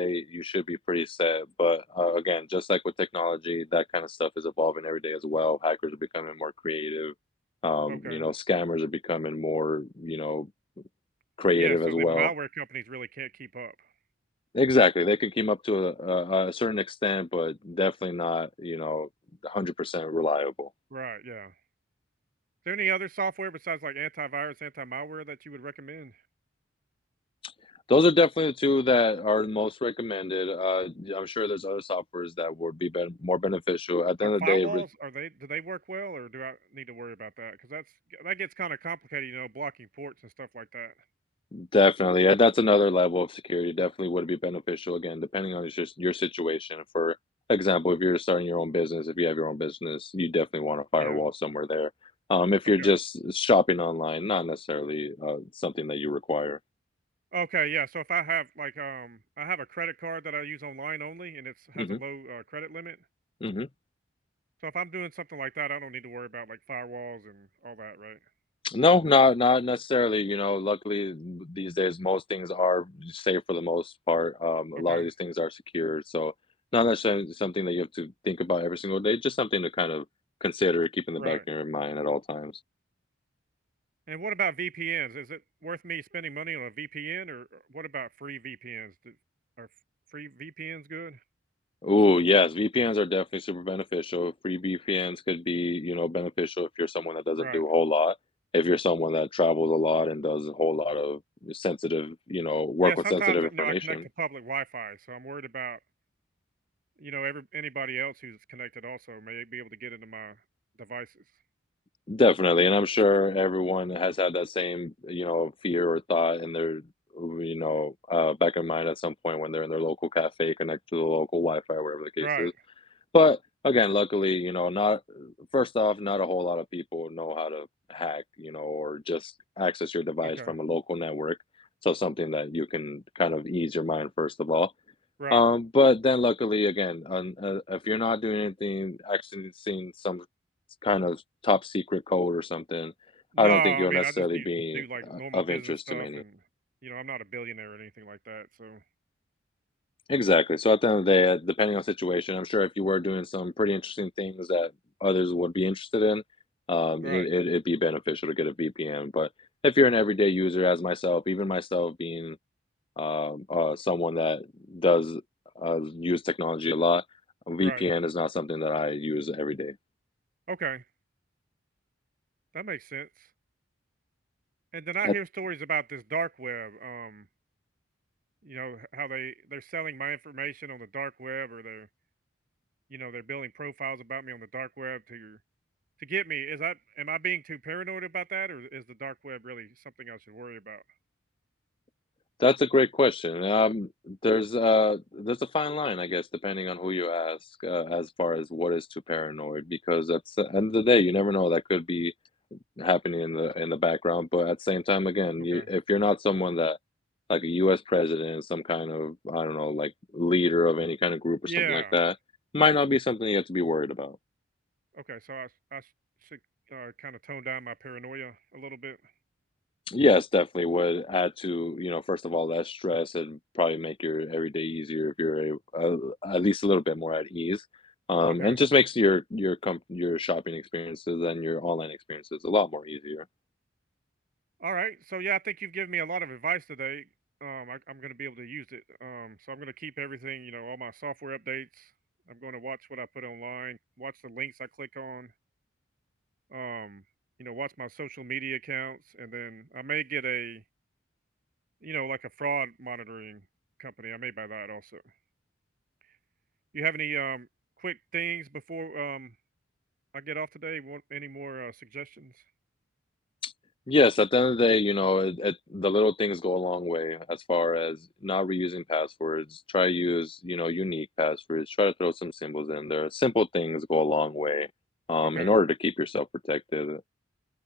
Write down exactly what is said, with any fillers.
you should be pretty set. But uh, again, just like with technology, that kind of stuff is evolving every day as well. Hackers are becoming more creative. Um, Okay. You know, scammers are becoming more, you know, Yeah, creative so as the well. malware companies really can't keep up. Exactly. They can keep up to a, a, a certain extent, but definitely not, you know, one hundred percent reliable. Right, yeah. Is there any other software besides like antivirus, anti-malware that you would recommend? Those are definitely the two that are most recommended. Uh, yeah, I'm sure there's other softwares that would be ben more beneficial. At the Are end of the day, re firewalls, are they do they work well, or do I need to worry about that? Because that's that gets kind of complicated, you know, blocking ports and stuff like that. definitely, yeah, that's another level of security, definitely would be beneficial, again, depending on just your situation. For example, if you're starting your own business, if you have your own business, you definitely want a Yeah. firewall somewhere there. Um, if you're Okay. just shopping online, not necessarily, uh, something that you require. Okay, yeah. So if I have like um I have a credit card that I use online only, and it's has a Mhm, low uh, credit limit. mhm. So if I'm doing something like that, I don't need to worry about like firewalls and all that, right? No, not not necessarily, you know, luckily these days most things are safe for the most part. Um, a lot of Okay. these things are secure, so not necessarily something that you have to think about every single day, just something to kind of consider, keep in the back Right. of your mind at all times. And what about V P Ns? Is it worth me spending money on a V P N, or or what about free V P Ns? Do, are f- free V P Ns good? Oh, yes, V P Ns are definitely super beneficial. Free V P Ns could be, you know, beneficial if you're someone that doesn't Right. do a whole lot. If you're someone that travels a lot and does a whole lot of sensitive, you know, Yeah. work with Sometimes sensitive you know I connect to information. public Wi-Fi, so I'm worried about you know every anybody else who's connected also may be able to get into my devices. Definitely, and I'm sure everyone has had that same, you know, fear or thought in their, you know, uh, back in mind at some point when they're in their local cafe, connected to the local Wi-Fi, whatever the case Right. is. But again, luckily, you know, not first off, not a whole lot of people know how to hack, you know, or just access your device Okay. from a local network. So something that you can kind of ease your mind first of all. Right. Um, but then luckily, again, um, uh, if you're not doing anything, actually seeing some kind of top secret code or something, I No, don't think I you'll mean I just necessarily do be do like uh, normal of business interest to stuff, many. and you know I'm not a billionaire or anything like that. So Exactly. So at the end of the day, uh, depending on situation, I'm sure if you were doing some pretty interesting things that others would be interested in, um, it, right. it, it'd be beneficial to get a V P N. But if you're an everyday user, as myself, even myself being um, uh, someone that does uh, use technology a lot, a Right. V P N is not something that I use every day. Okay. That makes sense. And then I hear stories about this dark web. Um, you know h- how they they're selling my information on the dark web, or they're you know they're building profiles about me on the dark web to to get me. Is that am I being too paranoid about that, or is the dark web really something I should worry about? That's a great question. Um, there's a there's a fine line, I guess, depending on who you ask, uh, as far as what is too paranoid, because at the end of the day, you never know. That could be happening in the in the background. But at the same time, again, you Okay. if you're not someone that like a U S president, some kind of I don't know, like leader of any kind of group or something like Yeah. that, might not be something you have to be worried about. Okay. So I, s- I s- should uh, kind of tone down my paranoia a little bit. Yes, definitely would add to, you know, first of all, less stress and probably make your everyday easier if you're a, uh, at least a little bit more at ease. Um, and Okay. just makes your your com your shopping experiences and your online experiences a lot more easier. All right. So yeah, I think you've given me a lot of advice today. Um, I, I'm going to be able to use it. Um, so I'm going to keep everything, you know, all my software updates. I'm going to watch what I put online, watch the links I click on, um, you know, watch my social media accounts, and then I may get a, you know, like a fraud monitoring company. I may buy that also. You have any um quick things before um I get off today? Want any more uh, suggestions? Yes, at the end of the day, you know, it, it, the little things go a long way as far as not reusing passwords. Try use, you know, unique passwords. Try to throw some symbols in there. Simple things go a long way, um, in Okay. order to keep yourself protected.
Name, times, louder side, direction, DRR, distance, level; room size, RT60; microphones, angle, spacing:
voice 1, 0.0-7.1 7.6-10.5 11.4-12.3 14.5-19.1 19.4-20.7 27.9-34.8 41.5-47.2 47.5-51.9 52.3-56.6 61.8-62.0 63.4-63.7 68.6-76.3 76.7-80.0 80.4-82.5 91.8-98.2 98.5-104.0 112.1-116.8 117.1-122.5 123.1-123.4 123.6-131.4 131.8-134.7 135.3-140.2 140.8-142.9 143.4-144.8 145.1-146.2 150.1-154.7 155.0-156.2 156.7-159.3 159.6-162.4 163.0-165.2 165.6-167.0 167.5-169.8 175.0-175.1 192.4-202.1 202.5-206.8 207.3-212.1 212.5-214.2 219.9-227.6 228.1-233.2 263.4-263.5 263.9-274.7 275.1-277.1, left 3 dB, 30° left, 0.6 m, -26 dB
voice 2, 7.9-8.2 11.6-13.7 20.9-21.5 22.7-26.1 34.2-37.8 38.1-40.9 51.0-51.2 52.8-52.9 57.3-63.0 64.6-68.2 74.9-75.1 81.2-81.4 84.1-89.1 89.6-89.7 90.1-91.2 97.4-97.6 102.8-105.8 107.0-110.4 110.8-111.1 122.2-122.5 130.2-130.5 135.2-135.4 143.3-144.5 144.7-146.4 146.8-148.8 157.0-157.3 167.6-167.8 170.5-170.8 172.5-173.1 174.7-177.2 178.4-181.9 182.9-185.4 186.0-190.8 205.5-205.7 211.5-212.0 214.9-215.9 216.3-216.4 216.7-219.0 228.4-228.6 234.6-237.1 237.4-241.9 242.3-245.3 246.5-247.0 247.4-250.6 251.8-253.4 253.8-255.0 256.7-257.5 257.8-259.3 260.1-262.3 275.2-275.5, right 6 dB, 45° right, 1.0 m, -34 dB
open air
head